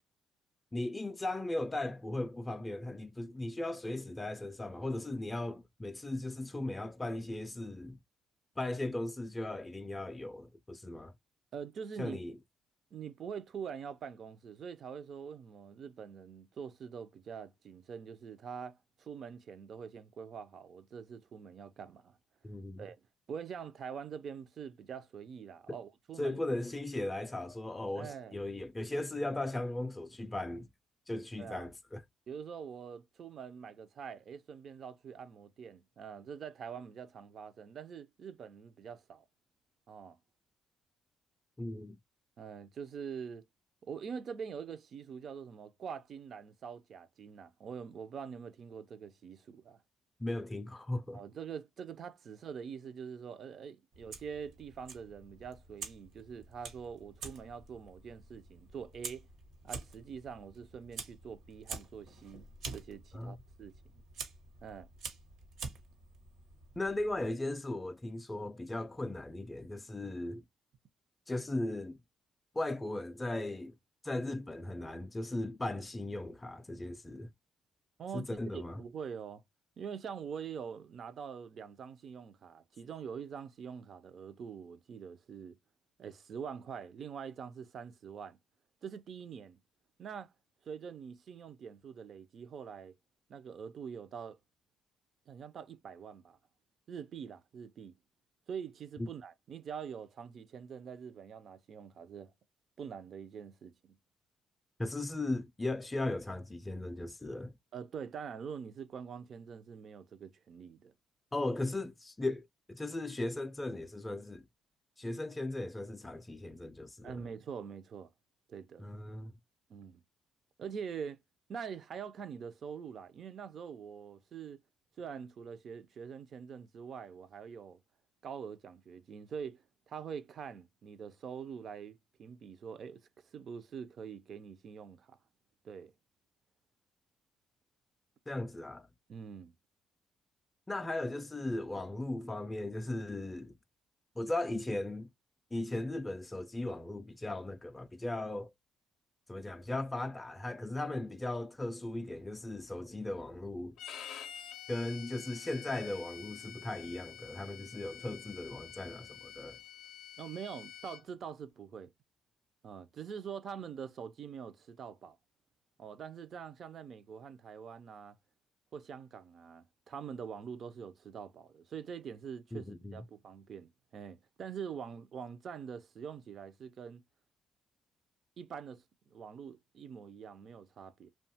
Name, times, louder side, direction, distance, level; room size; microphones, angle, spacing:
voice 1, 0.7-8.0 8.6-11.1 12.0-12.4 22.4-22.8 25.7-25.8 26.2-30.7 31.1-32.0 41.6-42.0 50.2-51.2 63.1-63.4 66.8-70.4 71.3-72.0 72.5-73.7 74.0-77.3 78.1-78.8 99.0-99.1 104.8-107.5 111.3-114.4 115.0-117.2 118.8-119.3 138.3-138.9 140.7-143.5 144.2-145.1 145.5-148.5 149.3-153.8 154.7-159.6 172.5-173.0, left 2 dB, 15° left, 0.3 m, -37 dB
voice 2, 11.5-12.2 12.9-22.2 22.8-23.0 23.3-26.4 28.0-28.4 31.4-31.7 32.3-39.2 39.9-40.2 42.4-43.5 43.9-49.8 51.1-59.3 59.6-62.5 62.7-64.0 64.6-64.9 78.0-78.3 78.5-79.4 79.8-85.6 86.0-88.4 88.8-89.6 90.0-90.3 90.6-92.9 93.3-94.4 95.3-96.4 96.9-98.0 98.5-102.3 102.8-104.0 107.7-110.9 117.0-118.1 118.5-118.9 119.7-120.0 120.6-121.2 121.5-124.6 125.0-127.8 128.2-133.0 133.3-135.2 135.6-135.9 139.1-139.5 160.2-161.9 162.6-165.2 165.8-168.2 168.7-177.0 178.4-181.1, right 7 dB, 60° right, 0.4 m, -45 dB
Fire, 53.9-67.3, right 5 dB, 80° right, 1.0 m, -48 dB
Bowed string instrument, 153.8-161.0, left 9 dB, 85° left, 0.4 m, -48 dB
2.7 x 2.2 x 2.7 m
cardioid pair, 90°, 0 cm